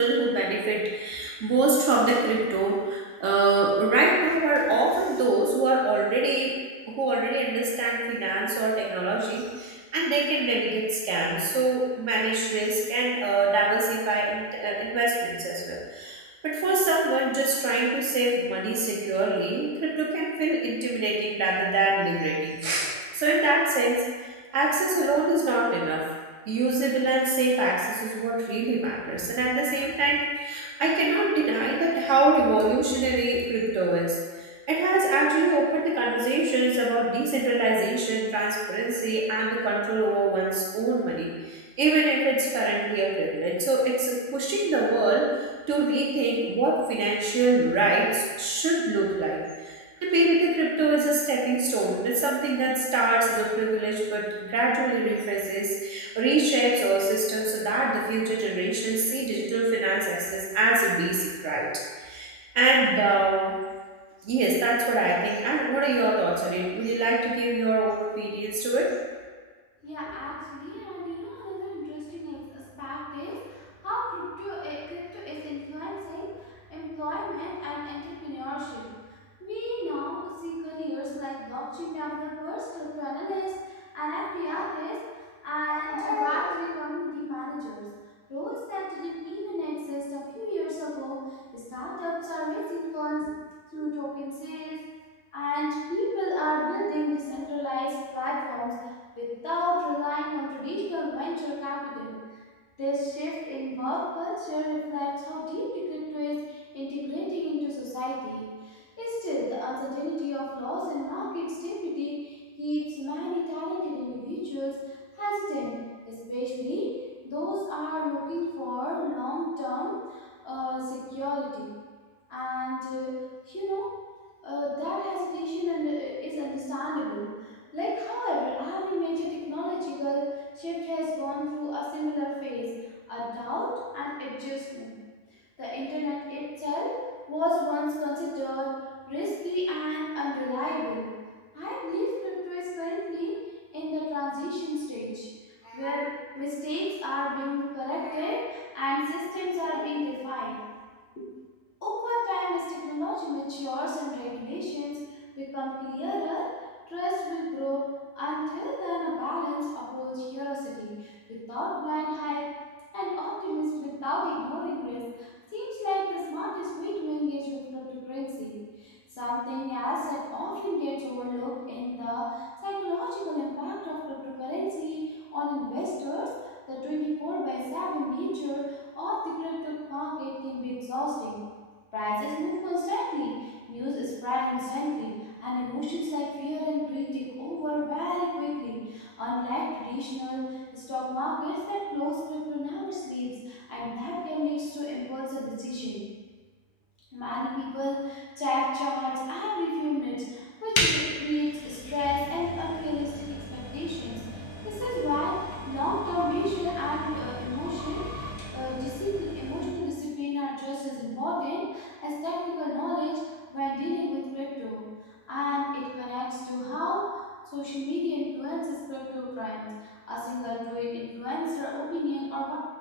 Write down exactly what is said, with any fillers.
who benefit most from the crypto uh, right now are often those who are already who already understand finance or technology, and they can navigate scams, so manage risk and uh, diversify in, uh, investments as well. But for someone just trying to save money securely, crypto can feel intimidating rather than liberating. So, in that sense, access alone is not enough. Usable and safe access is what really matters. And at the same time, I cannot deny that how revolutionary crypto is. It has actually opened the conversations about decentralization, transparency, and the control over one's own money, even if it's currently a privilege. So it's pushing the world to rethink what financial rights should look like. And maybe the crypto is a stepping stone. It's something that starts as a privilege but gradually rephrases, reshapes our system so that the future generations see digital finance access as a basic right. And uh, yes, that's what I think. And what are your thoughts on it? Would you like to give your own opinions to it? Yeah, actually, and you know another interesting ex- aspect is how crypto uh, crypto is influencing employment and entrepreneurship. We now see careers like blockchain developers, crypto analysts, N F T artists, and web three community managers. Roles that didn't even exist a few years ago. Startups are raising funds through token sales, and people are building decentralized platforms without relying on traditional venture capital. This shift in work culture reflects how deeply crypto is integrating into society. Still, the uncertainty of laws and market stability keeps many talented individuals hesitant, especially those are looking for long-term uh, security. And uh, you know, uh, that hesitation and, uh, is understandable. Like, however, every major technological shift has gone through a similar phase, a doubt and adjustment. The internet itself was once considered risky and unreliable. I believe crypto is currently in the transition stage where mistakes are being corrected and systems are being refined. Over time, as technology matures and regulations become clearer, trust will grow. Until then, a balance approach curiosity without blind hype and optimism without ignoring risk seems like the smartest way to engage with cryptocurrency. Something else that often gets overlooked in the psychological impact of cryptocurrency on investors. The twenty-four by seven nature of the crypto market can be exhausting. Prices move constantly, news is spread instantly, and emotions like fear and greed take over very quickly. Unlike traditional stock markets that close, crypto never sleeps, and that can lead to impulsive decision. Many people check charts every few minutes, which creates stress and unrealistic expectations. This is why long-term vision and uh, emotion, uh, discipline, emotional discipline are just as important as technical knowledge when dealing with crypto. And it connects to how social media influences crypto trends. A single tweet, influencer opinion, or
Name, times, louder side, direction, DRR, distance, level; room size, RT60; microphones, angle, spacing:
voice 1, 0.0-6.5 6.9-24.0 24.5-26.0 26.5-61.7 62.0-63.6 64.2-68.9, right 2 dB, 70° right, -2 dB, 0.8 m, -24 dB
voice 2, 69.8-78.8 79.1-87.9 88.3-91.2 91.5-93.3 93.7-94.8 95.3-98.7 99.2-102.1 102.8-115.7 116.1-116.9 117.2-121.7 122.3-123.1 123.5-123.9 124.4-130.2 130.6-132.7 133.1-135.0 135.6-136.9 137.3-138.7 139.1-141.1 141.5-143.4 143.7-145.3 145.6-150.6 151.8-156.5 156.9-157.8 158.1-162.4 162.9-181.4 181.9-196.0 197.1-203.2 203.5-205.3 205.6-214.8 215.3-217.2 217.5-222.5, left 1 dB, 50° left, -7 dB, 1.1 m, -32 dB
sound 1, 200.7-209.9, left 1 dB, 80° left, 1.1 m, -35 dB
3.1 x 3.0 x 2.8 m, 1.5 s
omnidirectional pair, 1.4 m